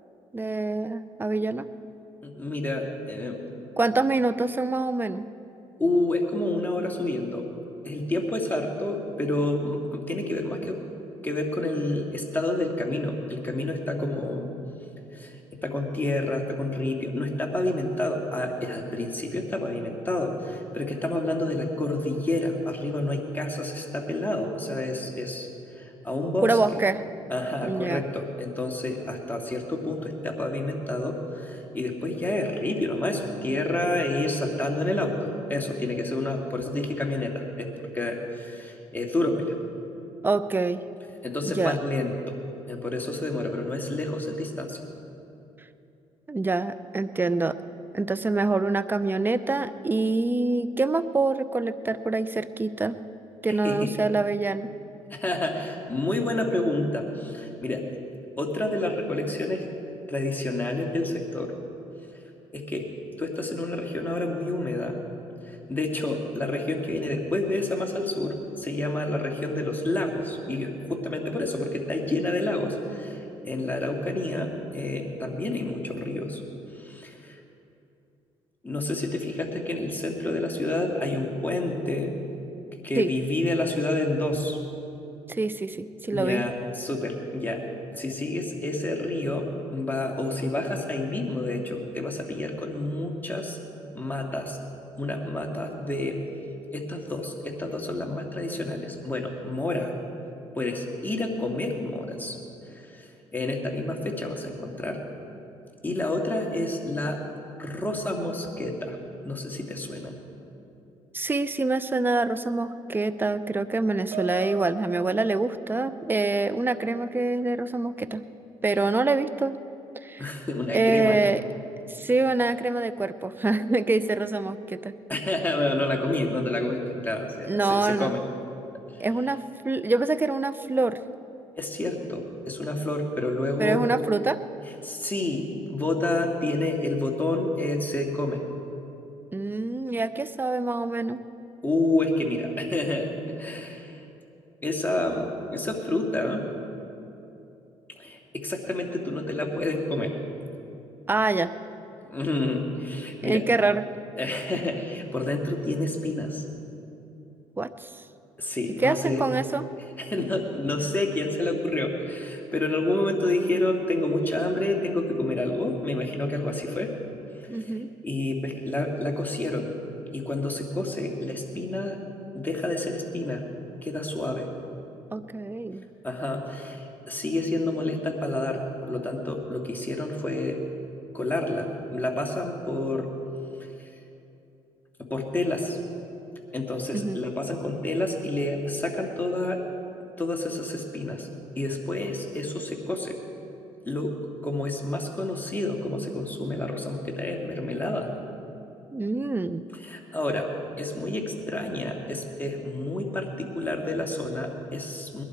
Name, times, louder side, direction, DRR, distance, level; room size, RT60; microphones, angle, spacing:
voice 1, 0.3-1.7 3.8-5.3 26.4-27.0 27.6-28.0 40.2-40.8 41.4-41.8 46.3-47.6 47.9-53.0 53.4-54.7 83.0-83.1 85.3-86.4 111.1-118.2 118.6-119.6 120.0-120.3 120.7-121.4 121.9-124.9 127.4-128.2 129.0-129.4 129.6-131.0 133.6-134.4 139.3-141.2 151.1-151.5 153.2-153.8 157.6-158.0 158.8-159.6 167.5-167.9 175.1-175.8 186.9-187.2 198.9-199.6, right 3 dB, 20° right, 13 dB, 0.6 m, -25 dB
voice 2, 2.2-3.5 5.8-7.4 7.8-10.8 11.2-14.5 15.1-25.5 25.8-26.8 27.3-39.5 41.2-42.4 42.7-44.8 53.5-53.9 55.1-57.8 58.4-59.7 60.1-61.5 62.5-62.9 63.2-65.0 65.4-76.4 76.8-77.3 78.6-82.1 82.7-84.6 86.1-87.6 87.9-93.6 93.9-94.6 95.0-96.2 96.7-100.0 100.5-102.4 102.7-105.0 105.8-107.2 107.6-109.0 109.2-110.1 120.2-121.2 125.1-128.2 128.9-129.0 131.6-133.8 134.8-138.4 141.6-143.1 143.4-144.0 144.6-146.5 148.0-150.1 152.0-153.5 154.2-156.4 158.4-159.2 160.0-166.9 167.4-169.7 170.1-172.0 172.3-173.4 173.8-174.5 176.0-180.6 181.1-183.1 183.8-183.9 185.0-185.8 186.5-189.6 190.2-191.3 191.6-193.1 193.9-194.2 194.4-198.1 199.8-200.5 200.8-205.2, left 2 dB, 15° left, 1 dB, 2.3 m, -29 dB
Piano, 114.1-116.8 117.0-117.4 118.1-118.3, right 2 dB, 75° right, 2.3 m, -40 dB
21.0 x 11.5 x 4.7 m, 2.8 s
supercardioid pair, 75°, 11 cm